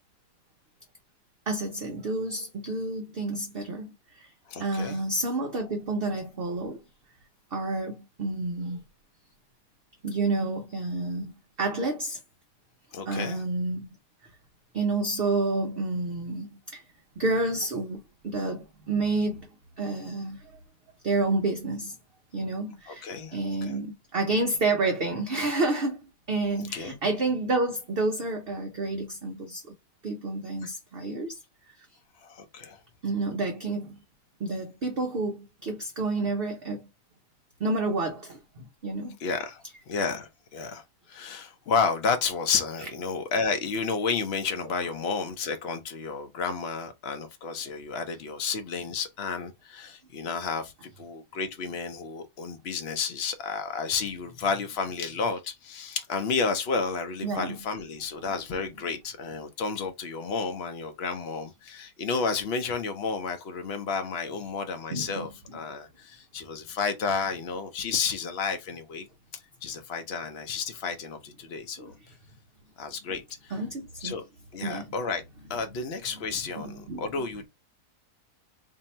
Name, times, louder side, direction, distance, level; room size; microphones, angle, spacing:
voice 1, 1.5-4.3 4.6-6.8 7.5-8.8 10.0-12.2 13.1-13.9 14.7-16.8 17.2-20.6 21.0-22.0 22.3-29.7 30.0-31.4 31.8-31.9 33.0-34.0 34.4-36.9 37.6-39.2 57.2-57.6 64.9-65.3 65.5-65.6 71.8-71.9 73.5-74.1 74.6-74.9 76.1-76.2 76.6-77.0, right 2 dB, 55° right, 0.6 m, -29 dB
voice 2, 4.5-5.0 12.9-13.4 22.9-23.8 26.7-27.0 32.2-32.8 39.2-69.1 69.3-71.9 72.8-73.5 74.0-74.2 74.5-75.2 75.5-77.5, left 5 dB, 65° left, 0.6 m, -31 dB
2.7 x 2.7 x 4.1 m
omnidirectional pair, 1.8 m